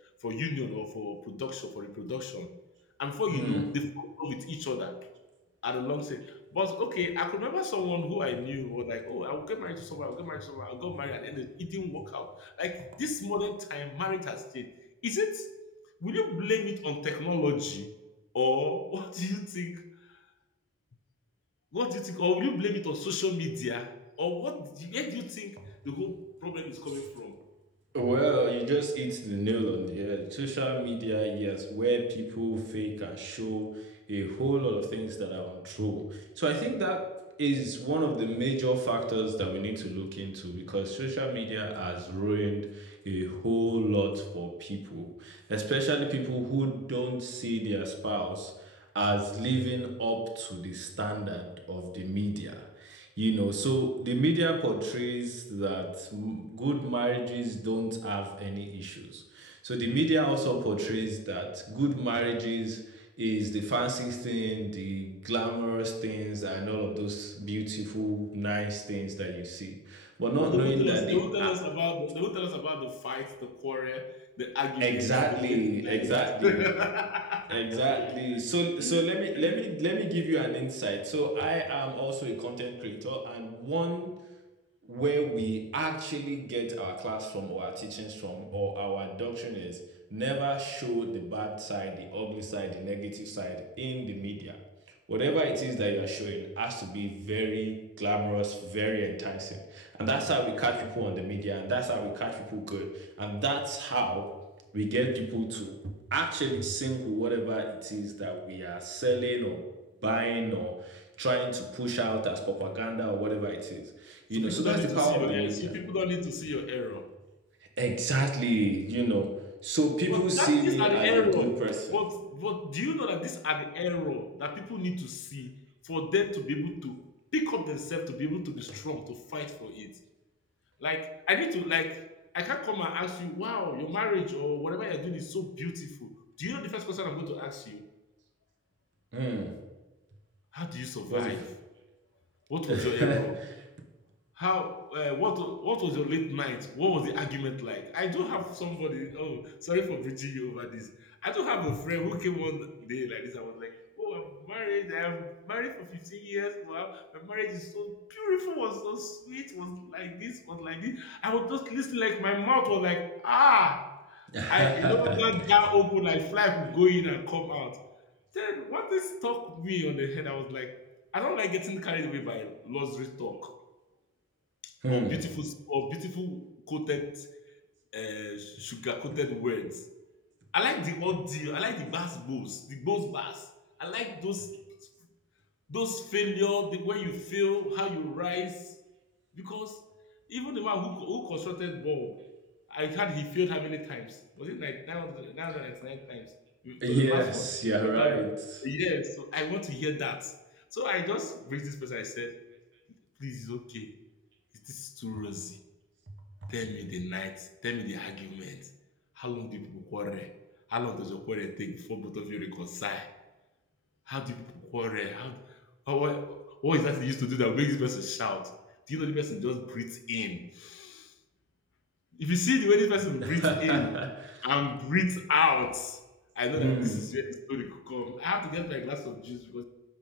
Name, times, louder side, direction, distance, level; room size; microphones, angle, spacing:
voice 1, 0.2-2.5 3.0-5.0 5.6-14.7 15.0-15.5 16.0-17.9 18.3-19.8 21.7-27.4 70.4-77.6 78.0-78.1 78.8-79.0 79.4-79.5 114.3-117.1 120.1-121.6 121.9-125.5 125.8-127.0 127.3-129.9 130.8-132.0 132.3-137.9 140.5-141.4 142.5-143.3 144.4-150.9 151.2-167.8 168.3-170.7 171.1-173.5 174.9-177.2 177.9-179.9 180.5-183.5 183.8-184.5 185.7-188.7 189.3-189.8 190.3-192.2 192.7-196.3 196.6-197.4 197.8-198.2 198.6-200.3 200.7-202.4 203.2-203.9 204.7-205.6 206.5-208.7 209.2-210.3 210.7-213.1 214.1-215.4 215.9-218.5 218.9-221.1 222.2-223.9 224.4-226.0 226.4-229.6, left 4 dB, 90° left, 0.5 m, -31 dB
voice 2, 3.3-3.7 27.9-33.7 34.1-37.0 37.4-71.5 74.8-76.7 77.5-84.1 84.8-89.8 90.1-94.6 95.1-104.2 104.7-105.7 106.1-109.6 110.0-115.7 117.8-119.3 119.6-121.7 128.7-128.8 139.1-139.5 141.1-141.5 142.7-143.4 164.3-165.4 174.8-175.2 196.8-198.6 223.4-224.1 226.5-227.0, right 2 dB, 75° right, 1.0 m, -30 dB
9.2 x 4.0 x 3.6 m
head